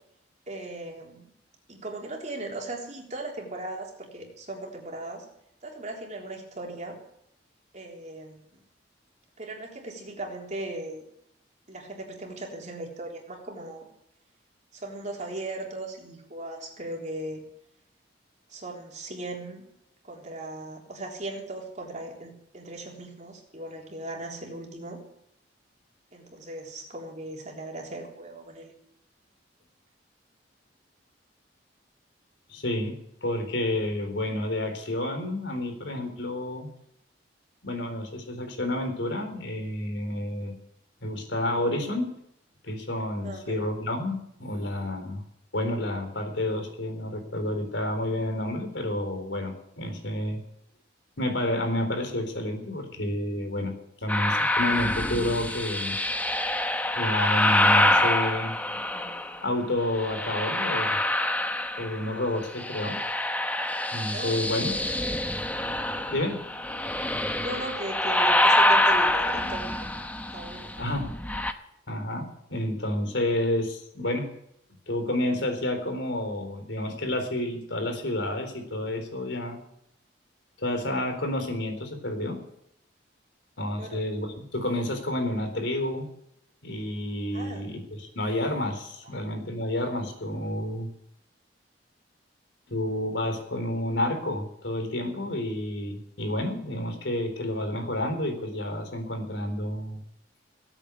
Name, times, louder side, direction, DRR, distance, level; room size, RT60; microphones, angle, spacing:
voice 1, 0.5-1.2 1.7-5.3 5.6-7.0 7.7-8.4 9.4-11.1 11.7-13.9 14.7-17.4 18.5-19.7 20.0-25.0 26.1-28.7 43.2-43.6 64.1-64.5 67.4-69.7 70.3-70.7 83.8-84.1 87.3-87.7, right 2 dB, 40° right, 0 dB, 3.7 m, -38 dB
voice 2, 32.5-36.7 37.6-40.5 41.0-42.2 42.6-45.2 45.5-50.4 51.2-53.7 54.0-55.9 57.0-58.6 59.4-61.0 61.7-63.0 63.9-64.8 66.1-66.4 70.8-71.1 71.9-72.2 72.5-74.3 74.9-79.6 80.6-82.4 83.6-86.1 86.6-90.9 92.7-100.0, left 1 dB, 75° left, 6 dB, 4.0 m, -30 dB
Ghost Whispers, 54.1-59.4 59.9-62.2 62.4-71.5, left 1 dB, 10° left, 1.0 m, -26 dB
17.5 x 9.0 x 8.4 m, 0.75 s
head